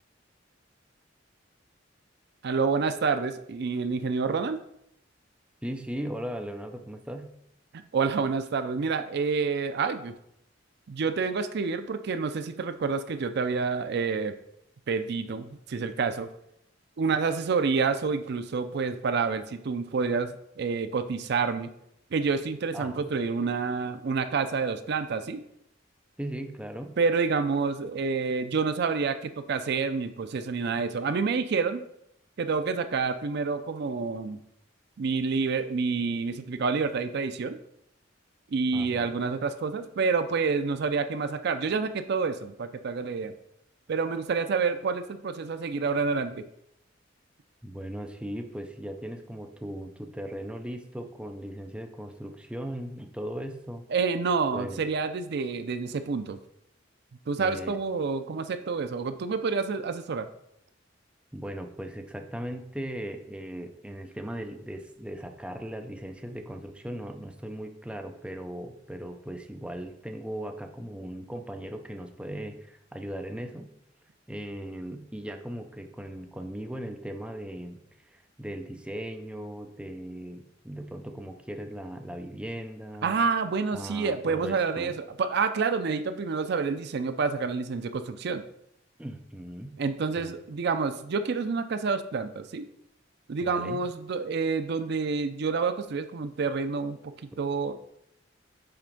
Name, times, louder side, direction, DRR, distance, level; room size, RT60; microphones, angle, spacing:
voice 1, 2.4-4.6 7.9-10.1 10.9-14.3 14.9-16.3 17.0-21.7 22.1-25.4 27.0-31.8 32.4-34.4 35.0-37.6 38.5-43.3 43.9-46.4 53.9-56.4 57.3-60.3 83.0-88.4 89.8-92.7 93.3-97.9, right 5 dB, 60° right, 10 dB, 0.4 m, -28 dB
voice 2, 5.6-7.3 22.7-23.1 26.2-26.9 38.7-39.2 47.6-53.8 54.5-54.8 57.4-57.8 61.3-73.7 74.3-77.8 78.1-83.2 83.7-84.9 89.0-89.8 90.2-90.3 93.4-93.8, equal, 5° right, 4 dB, 0.5 m, -38 dB
5.8 x 4.2 x 5.2 m, 0.76 s
head